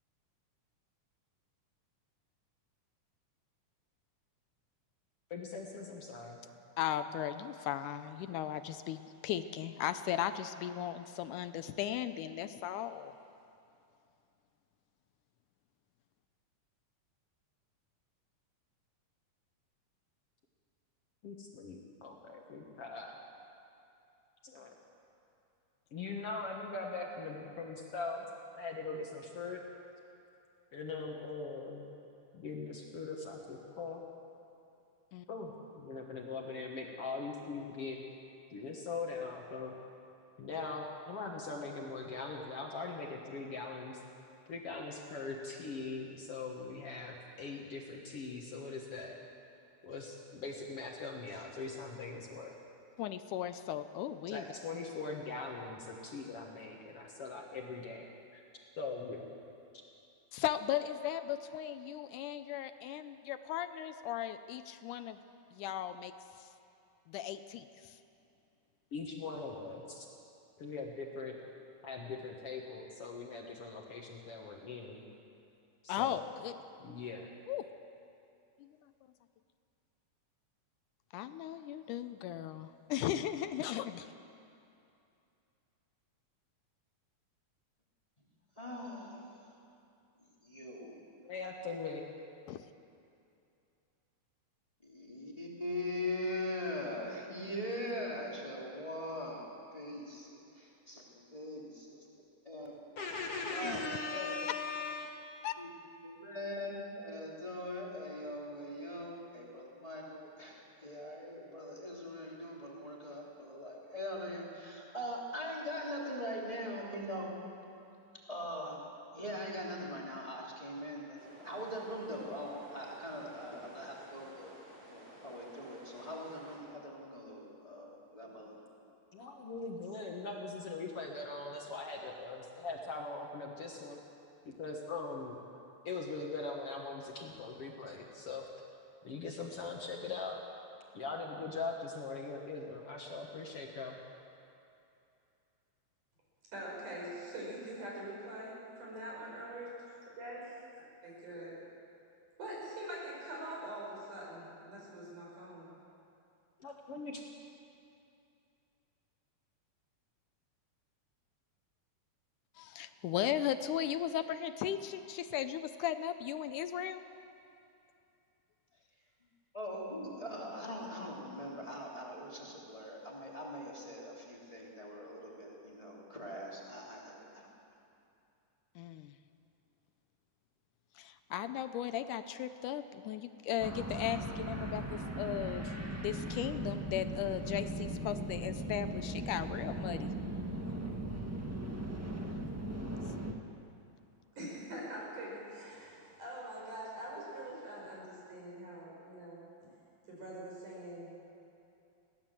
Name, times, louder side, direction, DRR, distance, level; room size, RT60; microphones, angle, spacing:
voice 1, 5.3-6.4 21.2-23.2 24.4-24.8 25.9-28.3 28.5-29.6 30.7-31.9 32.3-34.0 35.3-38.0 38.5-39.7 40.4-44.0 44.5-49.2 49.8-52.5 54.3-58.1 58.3-58.4 58.8-59.2 68.9-70.1 70.6-71.4 71.8-75.0 75.8-76.3 76.8-77.3 91.2-92.0 103.0-105.4 129.1-134.0 134.5-135.4 135.9-138.5 139.0-140.4 140.9-144.0 156.6-157.2, left 4 dB, 55° left, 1 dB, 2.1 m, -41 dB
voice 2, 6.8-13.1 35.1-35.3 53.0-54.4 60.3-65.2 65.5-66.1 66.4-66.5 67.1-68.0 75.9-76.6 77.5-77.7 78.6-78.8 81.1-84.1 92.5-92.6 103.6-103.9 105.4-105.6 162.6-167.0 178.8-179.1 181.0-185.7 186.0-190.1, left 11 dB, 80° left, 11 dB, 2.1 m, -37 dB
voice 3, 88.6-89.5 90.2-91.0 94.8-99.5 99.7-102.0 102.4-102.9 103.4-104.4 105.6-105.7 106.0-117.3 118.3-118.9 119.1-124.5 124.9-128.6 169.5-177.4, left 1 dB, 10° left, -4 dB, 2.8 m, -42 dB
sound 1, 121.2-126.6, equal, 45° right, 7.3 m, -54 dB
voice 4, 146.5-149.7 150.0-150.5 151.0-151.5 152.4-155.7 194.4-199.5 200.1-201.1, right 1 dB, 70° right, -3 dB, 6.8 m, -44 dB
sound 2, 183.6-193.3, right 1 dB, 20° right, 0.3 m, -38 dB
22.0 x 16.5 x 7.5 m, 2.6 s
omnidirectional pair, 3.7 m